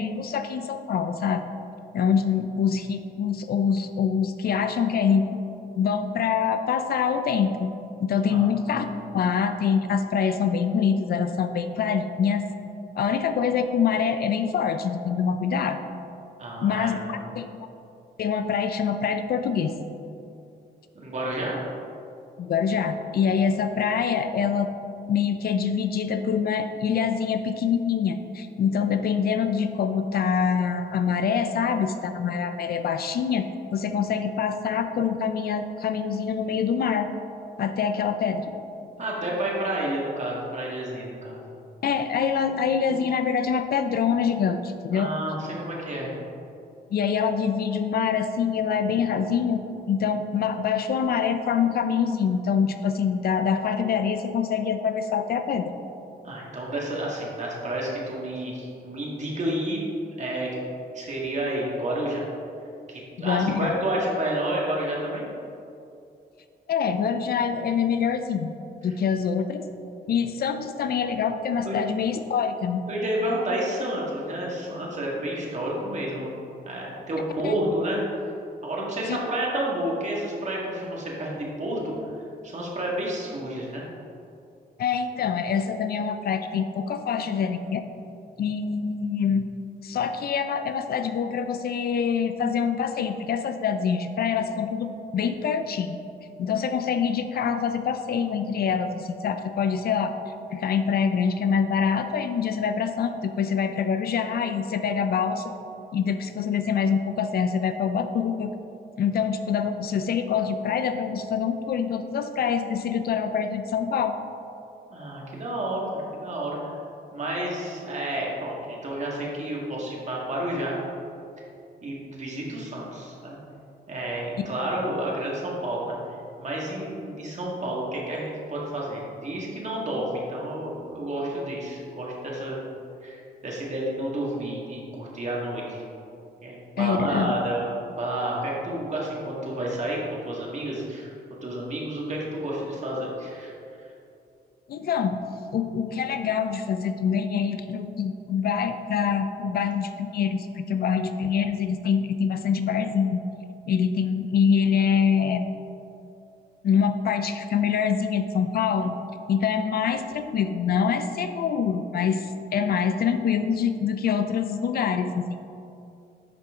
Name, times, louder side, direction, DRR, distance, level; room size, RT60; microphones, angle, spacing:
voice 1, 0.0-1.4 1.9-5.4 5.8-7.7 8.0-8.9 9.1-12.5 13.0-15.8 16.6-17.5 18.2-19.8 22.4-24.7 25.1-37.1 37.6-38.5 41.8-45.1 46.9-49.6 49.9-55.7 63.2-63.7 66.7-68.6 68.8-69.7 70.1-72.8 77.4-77.6 79.1-79.2 84.8-87.8 88.4-89.5 89.8-96.0 96.4-100.2 100.5-105.5 105.9-108.5 109.0-114.2 136.8-137.3 144.7-145.2 145.5-153.2 153.7-155.5 156.6-159.0 159.3-165.4, left 7 dB, 60° left, 9 dB, 0.4 m, -25 dB
voice 2, 16.4-17.3 21.0-21.6 39.0-41.4 42.5-42.6 44.9-46.1 56.2-59.8 60.2-60.5 60.9-62.2 62.9-65.3 71.6-71.8 72.9-76.3 76.6-78.0 78.6-82.1 82.4-83.8 114.9-116.8 117.1-120.8 121.8-123.4 123.9-126.0 126.4-132.6 133.0-135.8 136.4-141.1 141.4-143.5 143.8-143.9, right 1 dB, 40° right, -3 dB, 1.7 m, -30 dB
10.5 x 4.4 x 3.6 m, 2.6 s
cardioid pair, 120°, 18 cm